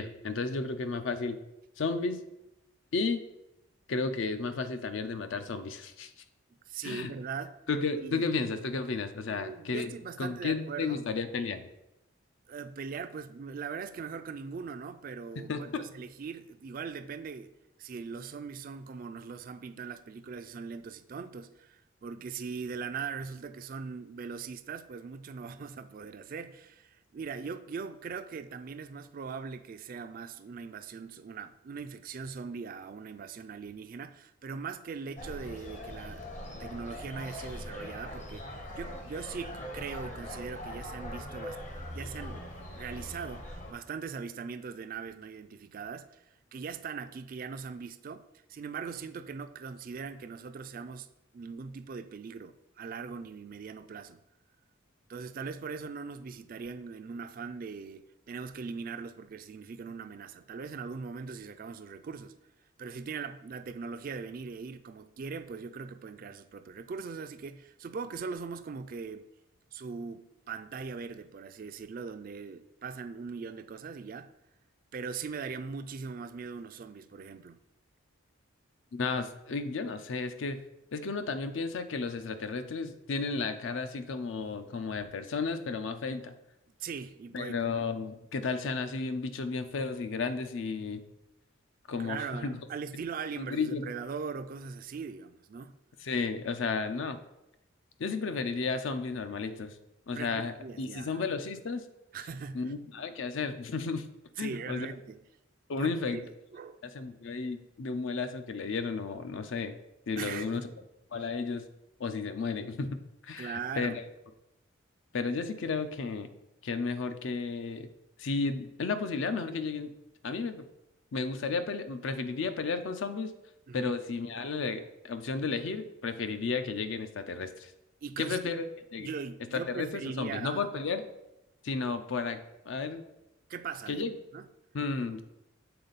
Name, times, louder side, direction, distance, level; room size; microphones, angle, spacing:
voice 1, 0.0-1.4 1.8-2.2 2.9-3.2 3.9-6.1 6.8-7.1 7.7-9.9 10.2-11.6 15.5-15.9 78.9-80.6 80.9-86.4 87.3-91.0 91.9-92.6 93.4-93.9 96.0-97.2 98.0-99.8 100.1-101.8 102.5-104.1 104.4-104.9 105.7-106.2 106.8-109.7 110.1-110.7 111.1-111.7 112.0-114.0 115.1-116.3 116.6-117.9 118.2-119.9 120.2-120.7 121.1-123.3 123.7-127.7 128.2-128.7 128.9-129.1 129.5-131.0 131.6-132.4 132.7-133.0 133.9-134.1 134.7-135.2, left 4 dB, 65° left, 0.5 m, -33 dB
voice 2, 6.7-7.6 8.0-8.3 9.3-11.0 12.5-17.5 17.8-36.3 36.6-41.6 41.9-46.3 46.5-51.1 51.3-54.2 55.1-62.4 62.8-69.3 69.7-74.3 74.9-77.6 86.8-87.7 92.0-95.7 100.1-101.2 102.1-102.6 104.4-105.2 105.8-106.8 110.2-110.7 113.4-114.0 123.7-123.9 128.0-128.4 129.0-130.7 133.5-134.0 134.3-134.5, right 5 dB, 45° right, 0.3 m, -40 dB
sound 1, 35.2-43.7, left 1 dB, 35° left, 0.7 m, -41 dB
6.8 x 3.9 x 4.0 m
head